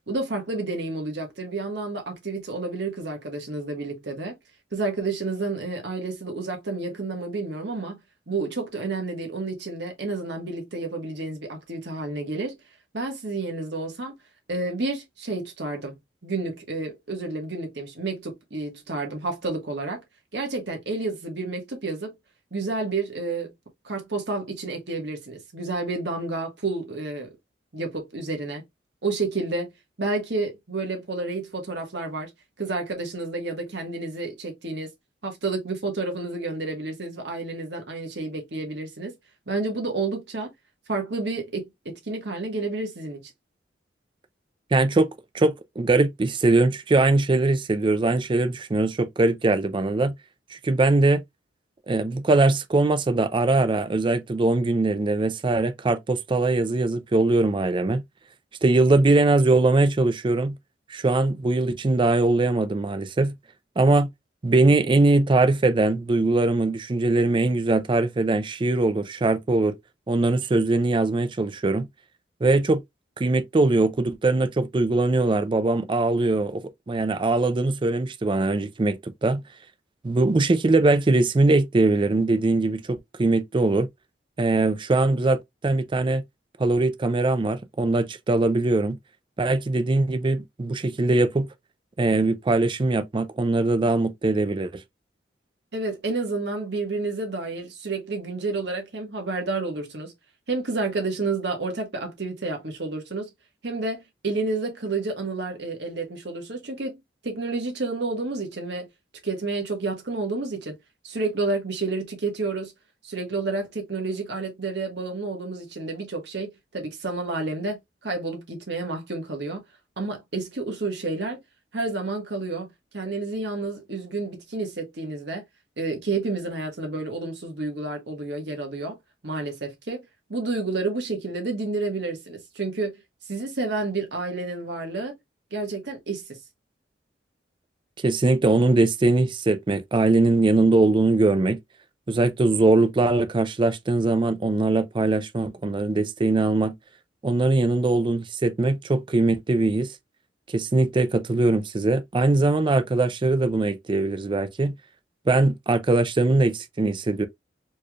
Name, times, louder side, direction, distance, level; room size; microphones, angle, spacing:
voice 1, 0.1-4.4 4.7-8.0 8.3-12.6 12.9-14.1 14.5-20.0 20.3-22.1 22.5-23.5 23.8-27.3 27.7-28.6 29.0-29.7 30.0-32.3 32.6-34.9 35.2-39.1 39.5-40.5 40.9-43.3 95.7-100.1 100.5-103.3 103.6-108.9 109.2-110.8 111.0-112.7 113.0-119.6 120.0-121.4 121.7-122.7 122.9-125.4 125.8-129.0 129.2-133.0 133.2-135.1 135.5-136.4, right 3 dB, 65° right, 1.4 m, -30 dB
voice 2, 44.7-45.1 45.3-50.2 50.5-51.2 51.9-58.0 58.6-60.6 60.9-63.4 63.8-64.1 64.4-69.8 70.1-71.9 72.4-72.8 73.2-79.4 80.0-83.9 84.4-86.2 86.6-89.0 89.4-91.5 92.0-94.8 138.0-141.6 142.1-146.7 147.2-149.9 150.5-154.7 155.3-157.3, right 2 dB, 25° right, 0.4 m, -21 dB
4.5 x 3.1 x 2.3 m
head